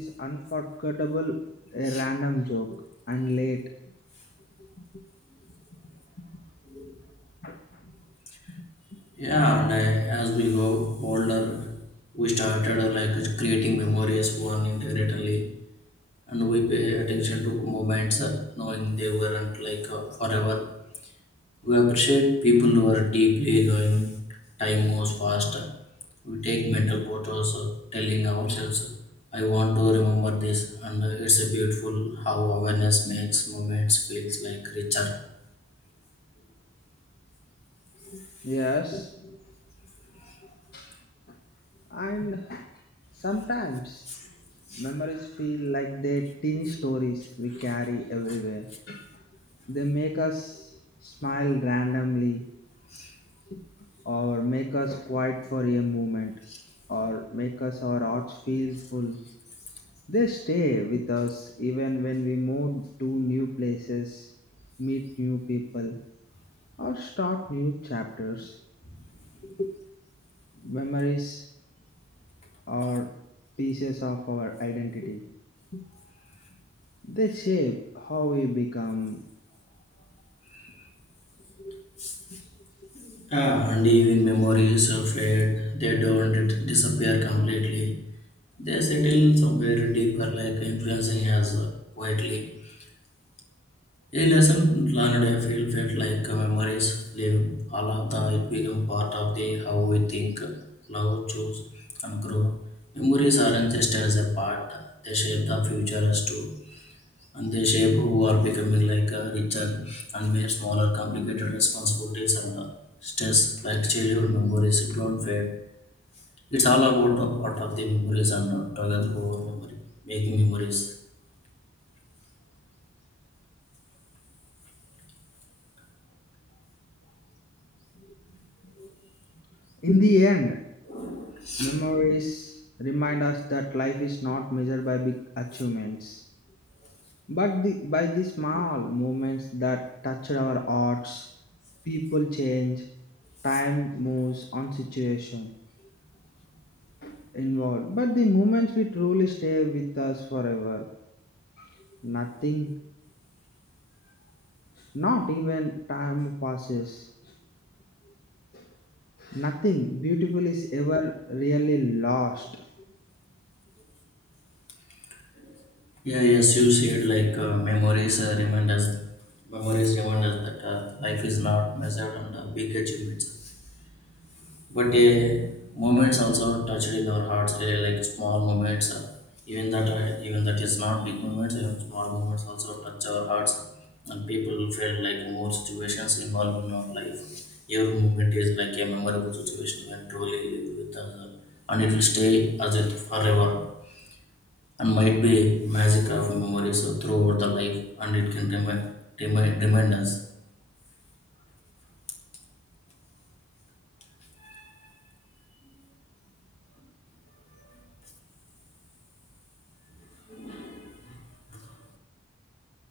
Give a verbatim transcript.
Unforgettable, a random joke, and late. Yeah, and uh, as we go older, we started uh, like creating memories one indirectly, and we pay attention to moments, uh, knowing they weren't like uh, forever. We appreciate people who are deeply knowing time moves faster. We take mental photos, uh, telling ourselves, "I want to remember this," and uh, it's a beautiful how awareness makes moments feels like richer. Yes, and sometimes memories feel like they teen stories we carry everywhere. They make us smile randomly, or make us quiet for a moment, or make us our hearts feel full. They stay with us even when we move to new places, meet new people, or start new chapters. Memories are pieces of our identity. They shape how we become. Yeah, and even memories of fade, they don't disappear completely. They settle somewhere deeper, like influencing us uh, quietly. A lesson learned, I feel, felt like uh, memories live. All of the it become part of the how we think, love, choose, and grow. Memories aren't just as a part; they shape the future as too, and they shape who are becoming like uh, richer and more smaller, complicated responsibilities and uh, stress like childhood memories don't fade. It's all about a part of the memories and uh, together over memory, making memories. In the end, memories remind us that life is not measured by big achievements, but the, by the small moments that touch our hearts. People change, time moves on situation involved, but the moments we truly stay with us forever. Nothing, not even time passes. Nothing beautiful is ever really lost. Yeah, yes, you said like uh, memories uh, remind us, memories remind us that uh, life is not measured on the big achievements, but uh, moments also touched in our hearts, uh, like small moments. Uh, even that, uh, even that is not big moments, even small moments also touch our hearts, and people feel like more situations involved in our life. Every moment is like a memorable situation and truly live with us, uh, and it will stay as it forever and might be magic of memories throughout the life and it can remind, remind, remind us.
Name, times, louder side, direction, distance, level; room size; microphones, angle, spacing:
voice 1, 0.0-1.4 1.7-3.8 7.4-7.6 38.1-39.4 40.7-41.0 41.9-42.7 43.1-44.1 44.7-49.1 49.7-52.4 53.5-53.6 54.0-56.3 56.9-59.2 60.1-64.3 64.8-66.0 66.8-68.5 69.4-69.7 70.6-71.4 72.7-73.1 73.6-75.2 75.7-75.8 77.1-79.2 81.6-81.8 82.3-82.4 128.8-128.9 129.8-130.6 131.6-136.2 137.3-141.3 141.8-142.9 143.4-145.5 147.0-150.9 151.6-151.7 152.0-152.8 154.8-157.3 158.5-158.7 159.2-162.5, left 1 dB, 55° left, 1.4 m, -28 dB
voice 2, 9.2-11.8 12.1-15.5 16.3-20.7 21.6-24.2 24.6-25.8 26.2-28.9 29.3-35.2 40.2-40.3 44.1-44.3 44.7-44.9 48.2-48.4 52.9-53.1 56.5-56.6 80.5-80.7 82.0-82.4 82.9-88.1 88.6-92.9 94.1-102.6 102.9-106.9 107.3-112.7 113.0-115.6 116.5-120.9 130.9-131.8 165.4-165.6 166.0-169.0 169.5-173.5 174.4-179.1 179.5-183.7 184.1-191.4 191.7-194.0 194.8-200.2 204.4-204.9 210.3-211.2 211.5-211.7, left 2 dB, 35° left, 3.7 m, -25 dB
13.5 x 8.4 x 9.8 m
head